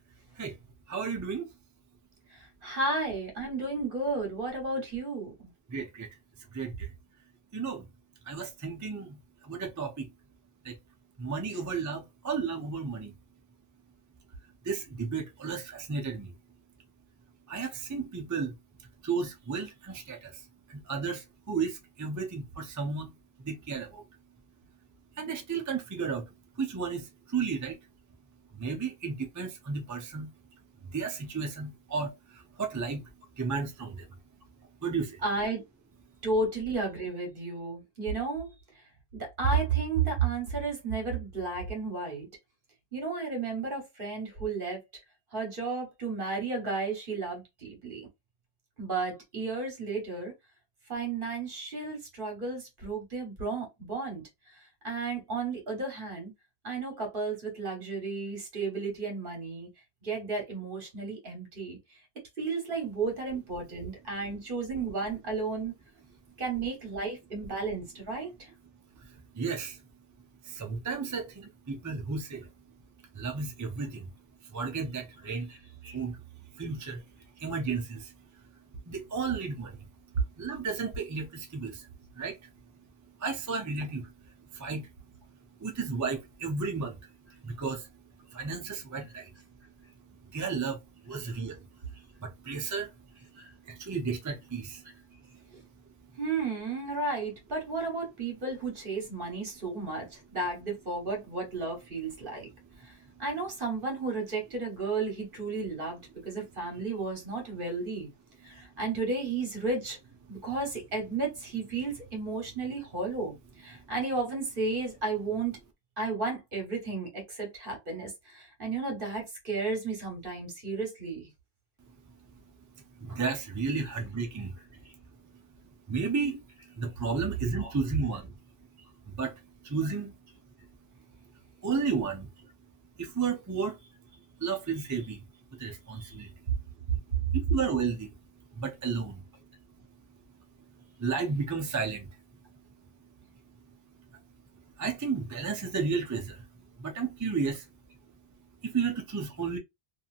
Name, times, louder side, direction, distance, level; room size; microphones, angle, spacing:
voice 1, 0.9-1.5 5.7-6.1 6.5-6.9 7.5-7.9 8.3-10.1 10.6-10.8 11.2-13.1 14.6-16.3 17.5-18.5 19.0-20.4 20.7-23.1 23.4-24.0 25.2-26.3 26.6-27.8 28.5-30.3 30.9-33.1 33.4-34.1 34.8-35.2 69.0-69.8 70.4-72.5 73.1-74.1 74.5-75.5 75.9-76.2 76.6-77.0 77.4-78.1 78.9-79.8 80.4-81.9 82.2-82.4 83.2-84.1 84.5-84.9 85.6-87.0 87.4-87.9 88.3-89.3 90.3-90.8 91.1-91.7 92.2-92.9 93.7-94.8 123.0-124.5 125.9-126.4 126.7-128.3 129.1-129.4 129.6-130.1 131.6-132.3 133.0-133.8 134.4-135.2 135.6-136.3 137.3-138.1 138.6-139.2 141.0-142.1 144.8-146.5 146.8-147.7 148.6-149.6, right 5 dB, 30° right, 0.3 m, -33 dB
voice 2, 2.6-5.5 35.2-35.6 36.2-38.5 39.1-42.3 42.9-44.8 45.3-48.0 48.8-50.3 50.9-54.3 54.8-56.3 56.6-59.7 60.0-61.8 62.4-65.7 66.4-68.3 75.3-75.4 75.8-76.0 91.2-91.3 93.4-93.5 96.2-100.1 100.3-102.5 103.2-106.0 106.2-108.1 108.4-110.0 110.3-113.3 113.6-115.6 116.0-121.3 127.6-127.7 136.0-136.1, right 4 dB, 60° right, 1.4 m, -33 dB
2.8 x 2.6 x 2.4 m
omnidirectional pair, 1.0 m